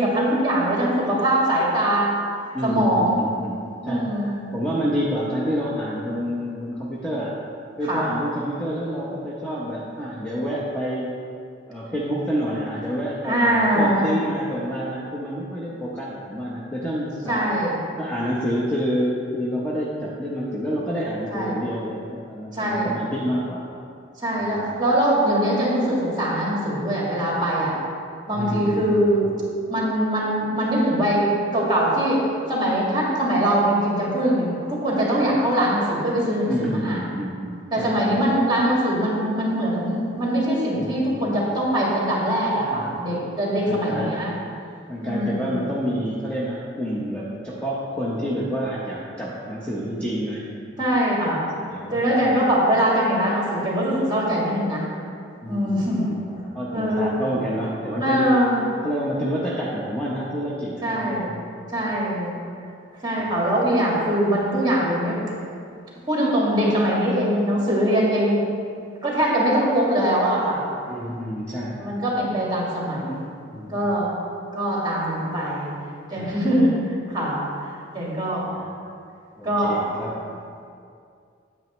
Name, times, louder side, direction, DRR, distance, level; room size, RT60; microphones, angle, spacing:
voice 1, 0.0-2.2 2.6-3.2 3.8-4.4 7.8-8.1 13.2-14.1 17.3-17.8 21.3-21.5 22.5-22.9 24.2-27.7 28.3-29.3 29.7-32.2 32.5-37.0 37.7-44.3 45.0-45.5 50.8-51.5 51.9-54.9 55.5-56.1 56.7-57.2 58.0-58.6 60.8-61.3 61.7-62.3 63.0-65.2 66.1-68.4 69.0-70.6 71.8-73.2 73.7-74.1 74.5-75.7 76.1-76.8 77.1-78.5 79.4-79.9, right 1 dB, 25° right, -5 dB, 2.0 m, -22 dB
voice 2, 2.5-7.4 7.8-11.1 11.7-17.4 18.0-23.6 24.4-24.7 28.4-29.1 36.5-38.4 40.8-41.2 42.7-43.0 43.7-44.2 44.9-50.6 51.6-52.3 55.4-55.7 56.1-58.3 58.8-61.4 62.3-62.4 70.9-71.8 73.5-73.9 76.1-76.3 78.5-78.7 79.4-80.1, equal, 5° left, -7 dB, 0.8 m, -28 dB
9.0 x 8.7 x 3.1 m, 2.4 s
head